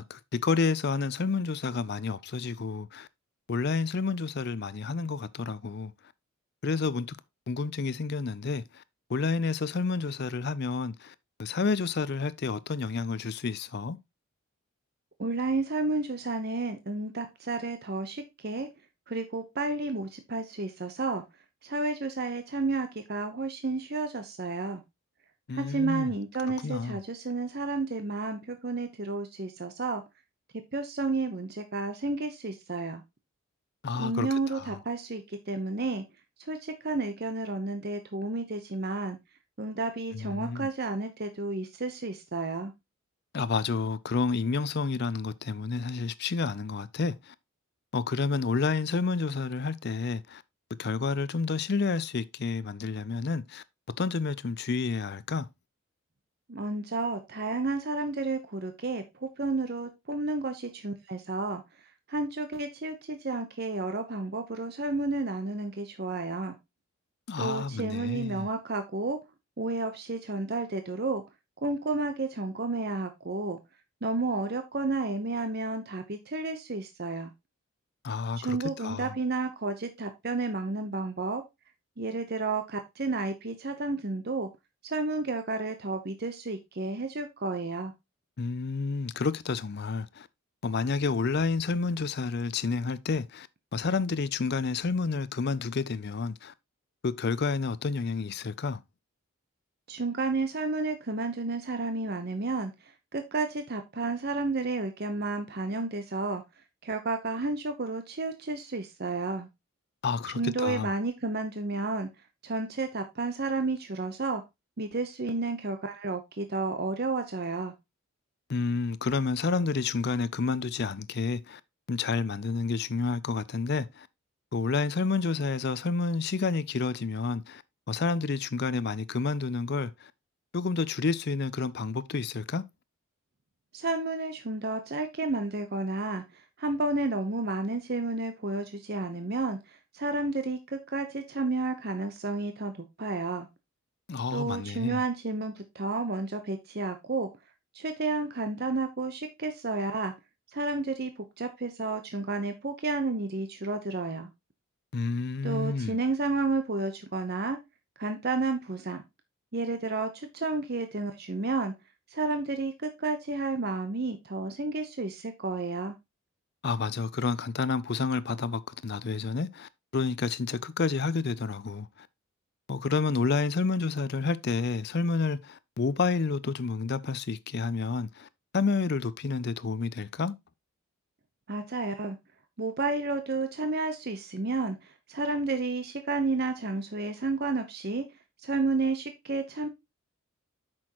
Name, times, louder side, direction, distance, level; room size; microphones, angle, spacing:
voice 1, 0.0-3.1 3.5-5.9 6.6-7.2 7.5-8.8 9.1-14.0 25.5-26.2 26.6-27.0 33.8-34.8 40.1-40.7 43.3-47.3 47.9-50.4 50.8-53.6 54.0-55.5 67.3-68.5 78.0-79.2 88.4-90.3 90.6-93.5 93.7-96.5 97.0-98.8 110.0-110.9 118.5-121.6 121.9-124.1 124.5-127.6 127.9-130.1 130.5-132.6 144.1-145.0 154.9-156.0 166.6-172.1 172.7-178.3 178.5-180.3, left 4 dB, 50° left, 0.5 m, -30 dB
voice 2, 15.2-18.7 19.1-21.2 21.6-24.8 25.5-30.0 30.7-33.0 34.0-36.0 36.5-39.2 39.6-42.7 56.5-61.6 62.1-66.6 67.4-69.2 69.6-71.2 71.6-73.6 74.0-77.3 78.4-81.4 82.0-84.5 84.8-87.9 99.9-102.7 103.1-106.4 106.8-109.5 110.4-112.1 112.4-114.4 114.8-117.7 133.7-136.2 136.6-139.6 139.9-142.7 143.0-143.5 144.3-147.3 147.7-150.1 150.5-154.3 155.4-157.6 158.0-159.0 159.5-161.7 162.1-165.9 181.5-182.2 182.6-188.1 188.4-189.7, right 3 dB, 45° right, 0.9 m, -31 dB
8.6 x 6.2 x 3.0 m
head